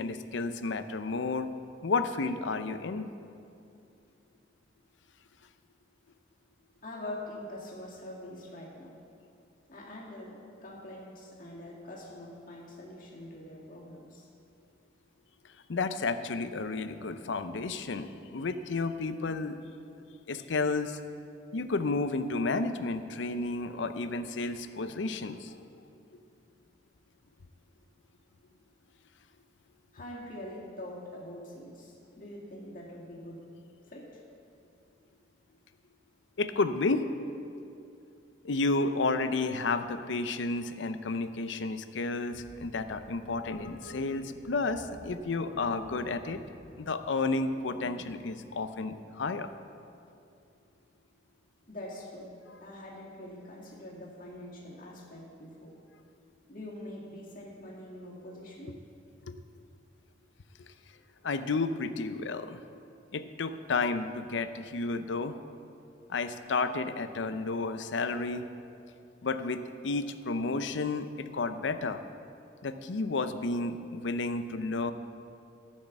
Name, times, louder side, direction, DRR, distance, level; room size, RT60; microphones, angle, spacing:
voice 1, 0.0-1.5 1.8-3.1 15.7-19.6 20.3-21.0 21.5-25.6 36.4-37.1 38.4-46.4 46.8-49.5 52.5-52.6 59.3-59.4 61.2-62.6 63.1-65.3 66.1-68.5 69.2-72.0 72.6-74.9, left 3 dB, 85° left, 10 dB, 0.6 m, -31 dB
voice 2, 6.8-9.0 9.7-14.3 29.9-33.4 33.9-34.2 51.7-52.3 52.6-55.8 56.5-58.7, left 1 dB, 45° left, -3 dB, 2.2 m, -44 dB
sound 1, 42.2-48.4, equal, 75° right, 3.2 m, -52 dB
12.0 x 6.4 x 7.2 m, 2.6 s
head